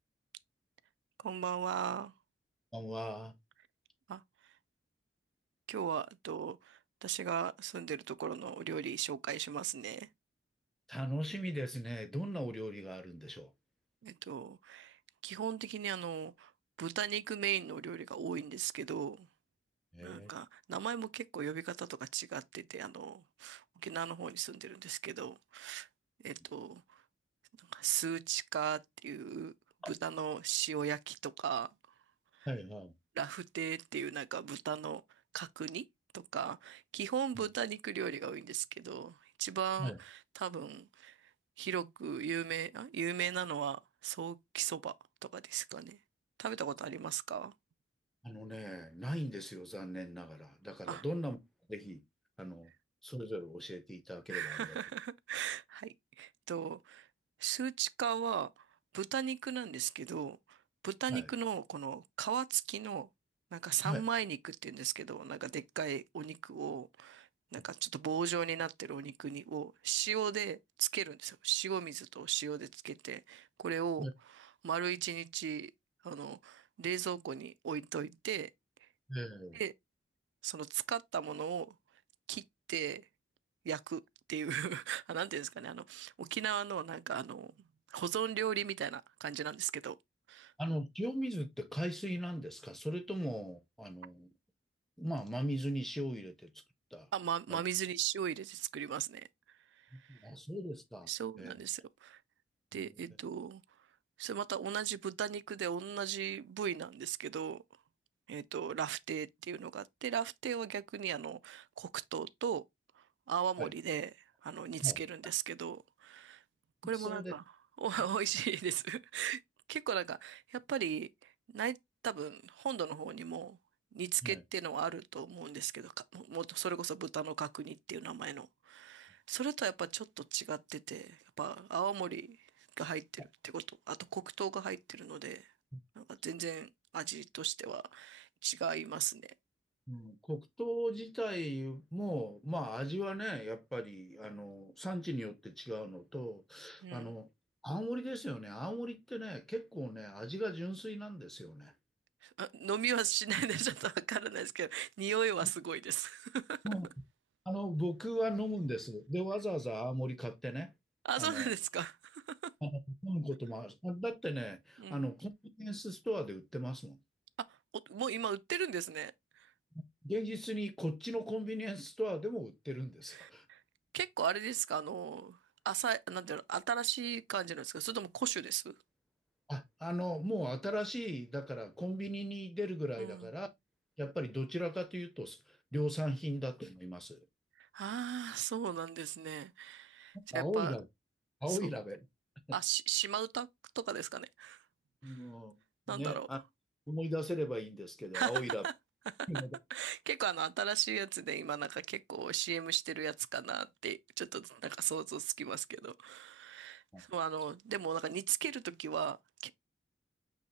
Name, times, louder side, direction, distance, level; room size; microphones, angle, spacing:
voice 1, 1.2-2.1 4.1-4.2 5.7-10.1 14.0-15.0 15.2-16.5 16.8-19.3 20.0-25.9 26.2-26.8 27.6-29.5 29.9-31.7 33.2-35.0 35.3-35.8 36.1-41.2 41.6-44.9 45.3-46.0 46.4-47.5 50.9-51.0 54.3-57.1 57.4-58.5 58.9-60.6 60.8-63.1 63.5-75.7 76.0-78.5 79.5-79.7 80.4-81.8 82.3-82.4 82.7-83.0 83.6-84.0 84.3-89.9 90.3-90.5 97.1-99.3 101.1-102.2 102.7-103.6 104.2-107.6 108.3-112.6 113.3-114.1 114.4-116.4 116.8-117.4 117.8-119.4 119.7-121.8 122.0-123.6 123.9-132.4 132.8-135.5 136.0-139.3 146.8-147.1 152.2-156.6 161.0-162.5 164.8-165.1 167.9-169.1 173.1-173.6 173.9-175.4 175.7-178.7 183.0-183.3 187.6-190.7 191.5-191.7 192.5-193.5 193.8-194.6 195.0-195.2 195.9-196.3 198.1-198.7 199.1-199.3 199.7-209.2 209.4-209.5, right 9 dB, 80° right, 0.3 m, -37 dB
voice 2, 2.7-3.3 10.9-13.5 19.9-20.3 32.5-32.9 37.4-37.5 39.8-40.0 48.2-51.4 51.7-52.0 52.4-52.7 53.0-54.8 61.1-61.3 63.8-64.0 74.0-74.1 79.1-79.6 90.6-94.3 95.0-96.5 96.9-97.1 97.5-97.6 100.1-101.1 101.4-101.5 102.7-102.8 113.6-113.7 114.8-115.0 116.9-117.3 124.2-124.4 135.7-135.8 139.9-147.3 147.6-151.7 156.6-156.9 157.5-160.7 161.2-161.5 162.6-165.3 165.6-167.0 169.7-173.4 179.5-183.5 184.0-185.4 185.7-187.2 190.3-190.8 191.4-192.1 195.0-195.5 195.9-196.4 196.9-198.6 199.3-199.6 206.9-207.0, equal, ahead, 0.5 m, -38 dB
6.1 x 3.1 x 2.6 m
head